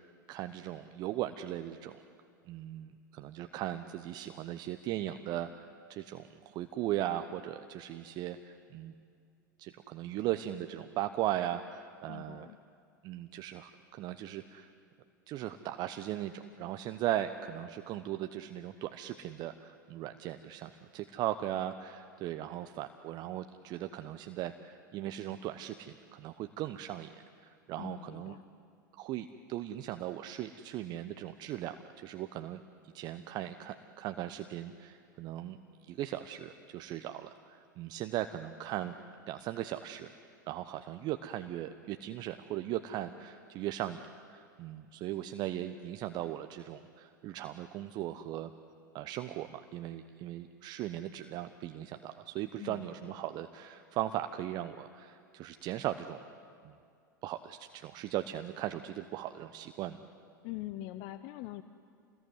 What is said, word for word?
看这种油管之类的这种，嗯，可能就是看自己喜欢的一些电影的这种回顾呀，或者就是一些嗯这种可能娱乐性的这种八卦呀，呃嗯，就是可能就是就是打发时间那种。然后现在可能是更多的就是那种短视频的软件，就像什么 TikTok 呀，对，然后反我然后觉得可能现在因为是这种短视频，可能会更上瘾，然后可能会都影响到我睡睡眠的这种质量。就是我可能以前看一看看看视频，可能一个小时就睡着了，嗯，现在可能看两三个小时，然后好像越看越越精神，或者越看就越上瘾，嗯，所以我现在也影响到我了这种日常的工作和呃生活嘛，因为因为睡眠的质量被影响到了，所以不知道你有什么好的方法可以让我就是减少这种不好的这种睡觉前的看手机的不好的这种习惯呢？嗯，明白，非常能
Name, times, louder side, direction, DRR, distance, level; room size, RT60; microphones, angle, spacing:
voice 1, 0.3-2.0 2.5-8.9 9.6-12.5 13.0-14.7 15.3-27.1 27.4-28.4 29.0-32.6 32.9-35.6 35.9-39.0 39.3-40.1 40.5-44.0 44.3-48.5 48.9-56.2 56.6-56.7 57.2-60.0, right 13 dB, 40° right, 9 dB, 0.9 m, -38 dB
voice 2, 12.1-12.6 27.8-28.4 52.6-53.2 60.4-61.6, left 15 dB, 50° left, 13 dB, 0.8 m, -43 dB
27.5 x 20.5 x 9.5 m, 2.4 s
figure-of-eight pair, 85°, 11 cm